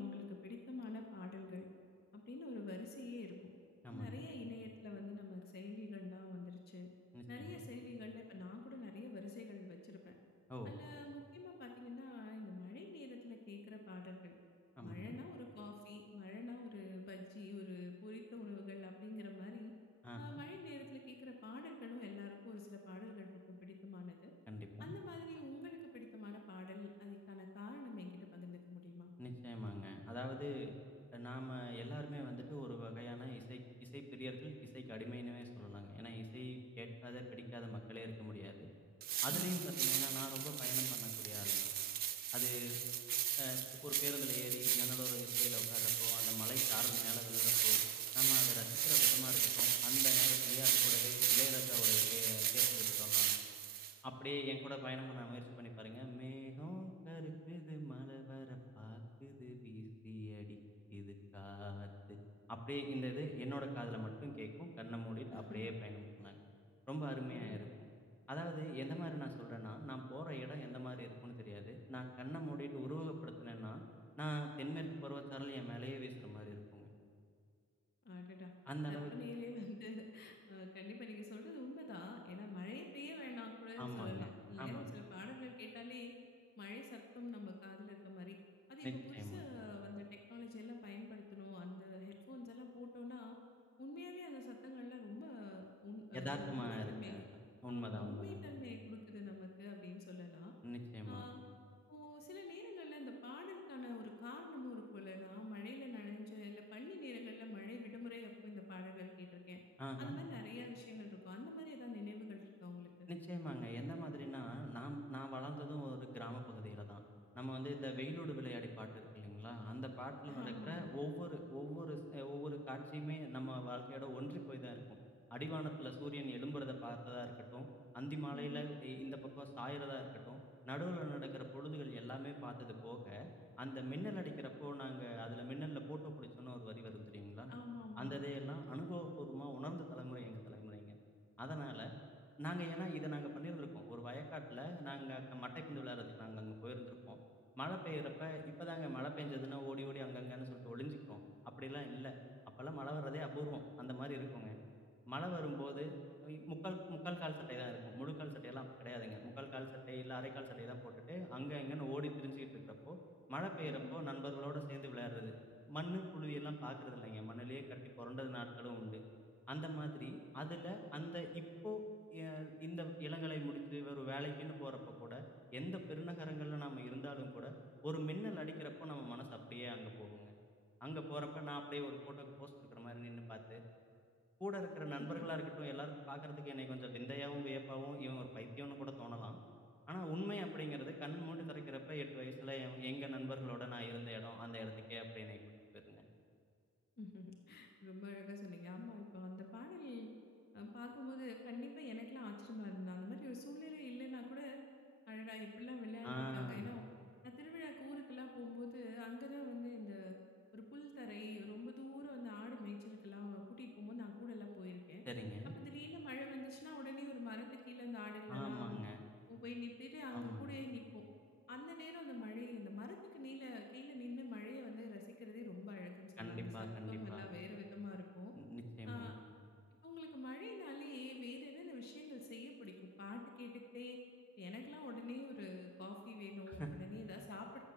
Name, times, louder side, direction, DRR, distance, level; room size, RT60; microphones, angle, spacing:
voice 1, 0.0-1.7 2.1-3.5 3.9-6.9 7.3-10.1 10.6-14.4 14.8-19.7 20.1-24.3 24.8-29.1 39.3-39.8 65.3-65.7 67.3-67.6 78.0-78.5 78.9-86.1 86.6-88.4 88.7-93.4 93.8-97.2 97.7-100.5 101.1-101.4 101.9-109.6 110.0-113.1 120.3-120.9 128.3-128.7 137.5-138.2 163.6-164.0 185.0-185.3 197.0-200.1 200.5-204.6 205.1-206.9 207.2-210.1 210.5-215.0 215.6-218.8 219.3-221.0 221.5-228.3 228.9-229.2 229.8-234.0 234.4-237.6, left 2 dB, 45° left, 3 dB, 0.6 m, -48 dB
voice 2, 3.8-4.2 7.1-7.6 10.5-10.7 14.8-15.2 20.0-20.4 24.5-24.9 29.2-30.8 31.1-38.7 39.2-41.7 42.3-42.8 43.4-47.8 48.1-53.3 54.0-60.6 60.9-62.2 62.5-66.4 66.9-67.7 68.3-73.8 74.2-76.9 78.7-79.1 83.8-84.3 84.6-84.9 88.8-89.5 96.1-97.3 97.6-98.5 100.6-101.3 109.8-110.2 113.1-117.0 117.3-124.8 125.3-127.7 127.9-130.4 130.6-133.3 133.6-137.5 137.9-141.0 141.4-141.9 142.4-147.2 147.6-151.2 151.6-152.1 152.6-154.6 155.1-155.9 156.2-163.0 163.3-165.3 165.7-169.0 169.5-171.8 172.1-175.2 175.5-177.5 177.8-180.3 180.8-183.6 184.4-189.4 189.9-195.4 195.9-196.0 206.0-206.7 215.0-215.5 218.3-219.0 220.1-220.6 226.2-227.3 228.3-229.1 236.5-236.7, equal, 10° left, 2 dB, 0.7 m, -45 dB
sound 1, 39.0-53.9, right 12 dB, 40° right, 0.4 m, -35 dB
6.9 x 6.9 x 6.7 m, 2.2 s
head